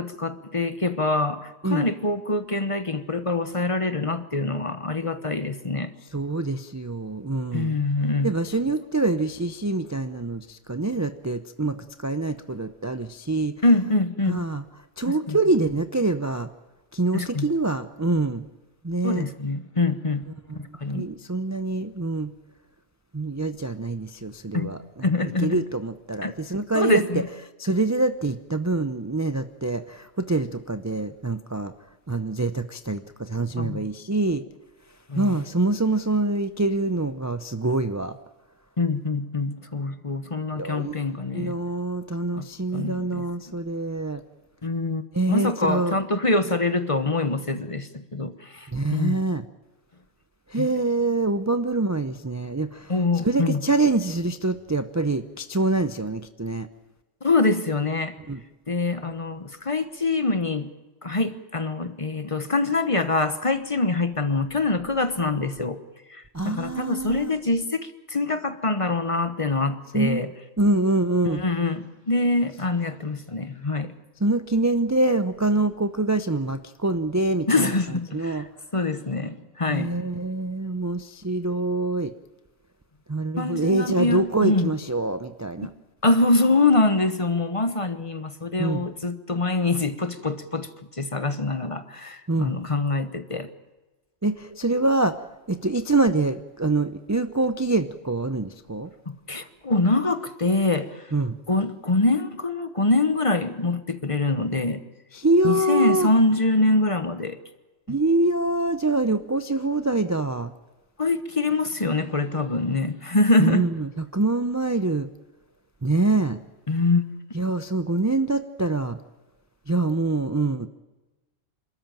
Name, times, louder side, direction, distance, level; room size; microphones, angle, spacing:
voice 1, 0.0-5.9 7.5-8.3 13.6-14.4 15.3-15.4 17.1-17.5 19.0-20.2 20.8-21.1 24.5-24.7 25.0-25.6 26.2-26.3 26.7-27.2 33.6-33.9 35.1-35.4 38.8-41.6 42.3-42.5 42.7-43.2 44.6-45.0 45.3-49.2 50.6-50.7 52.9-53.6 57.2-58.2 58.7-60.7 61.0-65.8 66.1-70.3 71.2-73.9 77.5-78.5 78.7-80.0 83.4-84.7 86.0-90.7 91.0-93.5 99.1-101.0 101.5-104.8 105.4-107.4 107.9-108.0 111.0-113.7 116.7-117.0, left 2 dB, 25° left, 1.0 m, -24 dB
voice 2, 6.1-7.8 8.2-13.6 14.3-14.6 15.0-16.5 16.9-18.4 18.8-19.3 20.5-20.6 20.9-22.3 23.1-25.1 25.4-27.0 27.6-31.7 32.1-34.4 35.2-38.2 40.5-41.0 41.3-44.2 45.1-46.0 48.7-49.4 50.5-52.9 53.2-56.7 58.3-58.4 66.3-67.3 69.9-70.2 70.6-71.4 74.2-78.5 79.7-82.1 83.1-85.7 88.6-88.8 92.3-92.6 94.2-95.2 95.5-98.9 101.1-101.4 105.1-106.1 107.9-110.5 113.4-115.1 115.8-116.4 117.3-119.0 119.7-120.7, right 2 dB, 25° right, 0.4 m, -25 dB
27.0 x 13.5 x 9.0 m
omnidirectional pair, 1.3 m